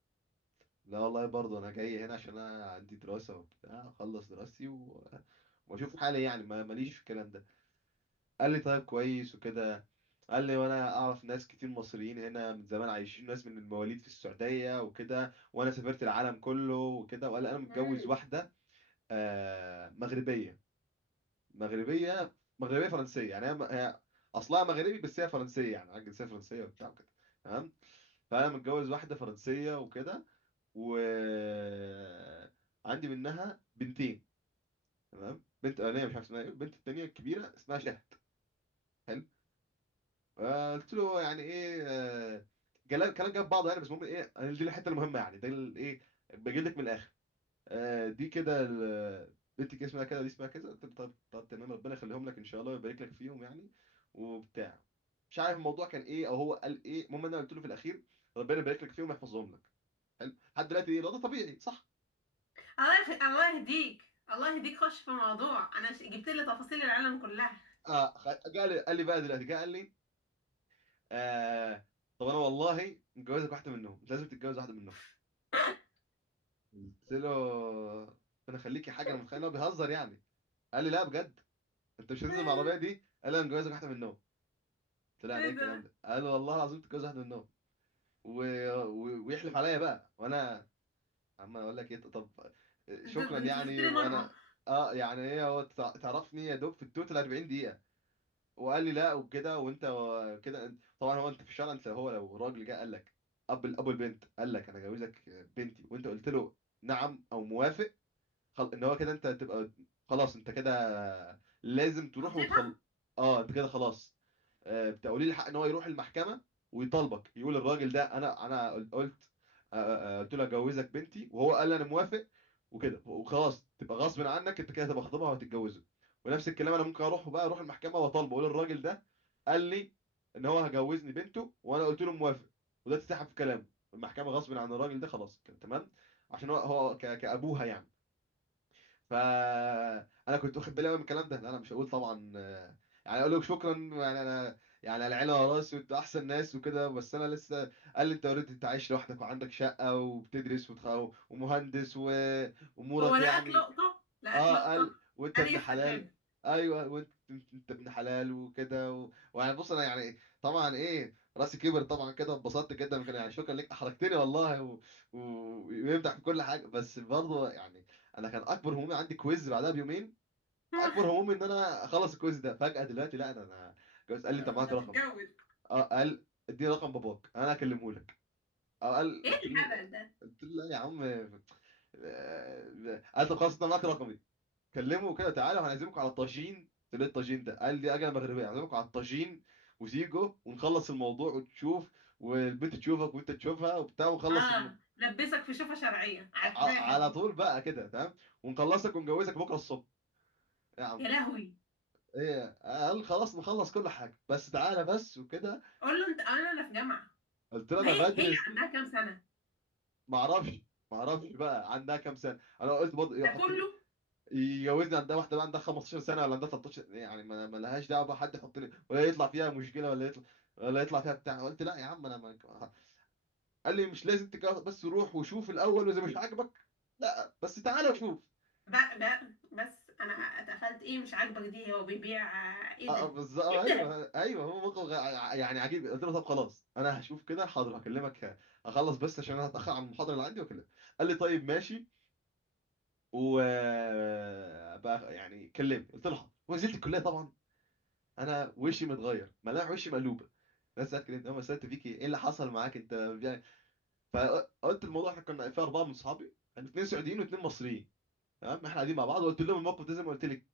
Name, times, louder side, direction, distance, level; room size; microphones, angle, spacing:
voice 1, 0.9-3.4 3.7-4.9 5.7-7.3 8.4-9.8 10.3-15.3 15.5-18.5 19.1-20.5 21.5-22.3 22.6-23.9 24.3-26.9 27.4-27.7 28.3-30.2 30.7-32.5 32.8-34.2 35.1-38.0 39.1-39.2 40.4-42.4 42.9-45.9 46.3-47.1 47.7-49.3 49.6-51.1 51.3-53.7 54.2-54.7 55.3-58.0 58.4-59.6 60.2-60.3 60.6-61.8 67.9-69.8 71.1-71.8 72.2-72.9 73.3-74.9 76.7-78.1 78.5-80.2 80.7-81.3 82.1-82.9 83.2-84.1 85.2-85.8 86.1-87.4 88.2-90.6 91.4-91.8 92.1-92.2 92.9-94.2 94.7-97.7 98.6-100.7 101.0-103.0 103.5-106.5 106.8-107.9 108.6-109.6 110.1-111.3 111.6-112.7 113.2-114.1 114.7-116.4 116.7-119.1 119.7-122.2 122.8-125.8 126.2-129.0 129.5-129.9 130.3-132.4 132.9-133.6 133.9-135.3 135.6-135.9 136.3-137.8 139.1-140.0 140.3-142.7 143.1-144.5 144.8-147.7 147.9-152.5 152.8-153.6 154.3-154.9 155.2-156.0 156.4-157.4 157.8-159.1 159.3-160.1 160.4-161.1 161.4-167.7 168.2-170.1 170.8-173.7 174.1-175.0 175.7-176.2 176.5-178.0 178.8-179.6 180.4-181.3 182.0-184.1 184.7-186.6 186.9-189.4 189.8-191.9 192.2-194.7 196.5-198.1 198.4-199.8 200.8-201.0 202.1-205.6 207.5-208.4 210.1-210.6 210.9-212.3 212.6-213.6 214.3-220.1 220.6-222.7 223.6-226.4 227.0-228.2 232.9-236.5 236.8-238.3 238.6-241.8 243.1-246.2 246.5-247.3 248.2-250.2 250.8-253.4 254.1-256.3 256.6-257.8 258.4-260.3, right 2 dB, 35° right, 0.6 m, -35 dB
voice 2, 17.6-18.1 62.6-63.9 64.3-67.6 74.9-75.1 75.5-75.8 79.0-79.2 82.3-82.8 85.3-85.8 93.0-94.3 112.4-112.7 153.0-154.9 155.3-156.0 170.7-171.0 174.4-175.2 179.2-180.1 194.3-194.7 195.0-197.0 201.0-201.5 205.8-207.0 207.8-209.2 213.2-213.7 228.7-233.1 233.5-233.9, left 2 dB, 90° left, 1.2 m, -33 dB
2.5 x 2.5 x 2.4 m
head